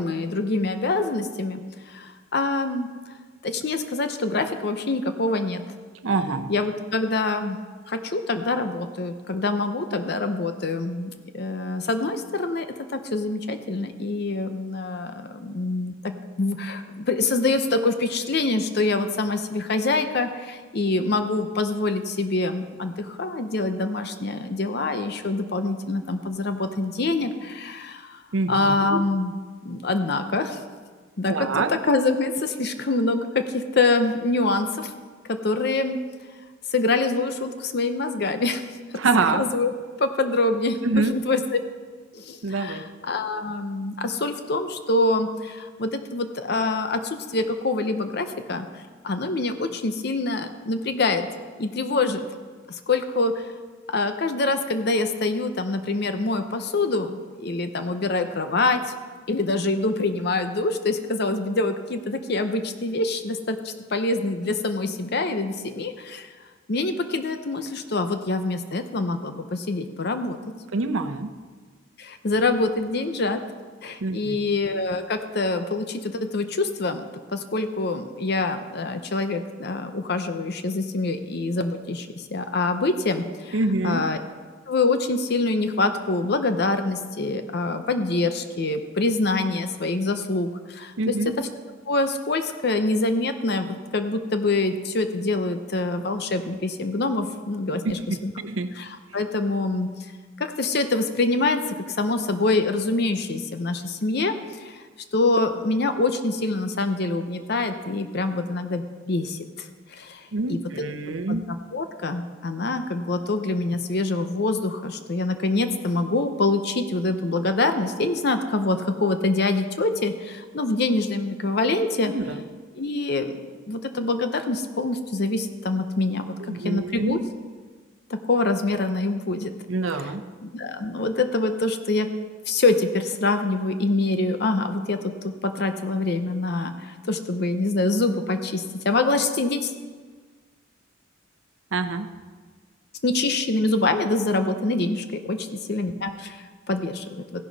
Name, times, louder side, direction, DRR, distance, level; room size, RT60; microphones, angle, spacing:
voice 1, 0.0-1.6 1.9-2.9 3.4-5.6 6.5-12.7 12.9-16.1 16.4-28.2 28.5-29.3 29.6-30.6 31.2-34.9 35.3-36.0 36.7-38.6 39.3-39.7 40.0-41.4 42.1-51.3 51.6-52.3 52.7-53.5 53.9-58.9 59.3-66.3 66.7-70.4 72.0-73.4 73.8-83.6 83.8-84.2 84.7-91.5 91.9-98.3 98.8-99.9 100.4-104.8 105.1-110.6 111.3-122.1 122.8-123.4 123.7-126.3 126.6-127.2 128.1-129.5 130.4-132.1 132.5-139.7 143.0-147.5, left 3 dB, 55° left, 8 dB, 0.7 m, -25 dB
voice 2, 6.0-6.5 28.3-29.0 31.3-31.7 39.0-39.4 40.8-41.1 42.4-42.9 70.7-71.3 74.0-74.4 83.5-84.0 91.0-91.4 97.8-98.7 110.3-111.4 122.0-122.4 126.5-127.2 129.7-130.2 141.7-142.1, right 3 dB, 85° right, 9 dB, 0.8 m, -25 dB
15.0 x 11.0 x 4.0 m, 1.5 s
head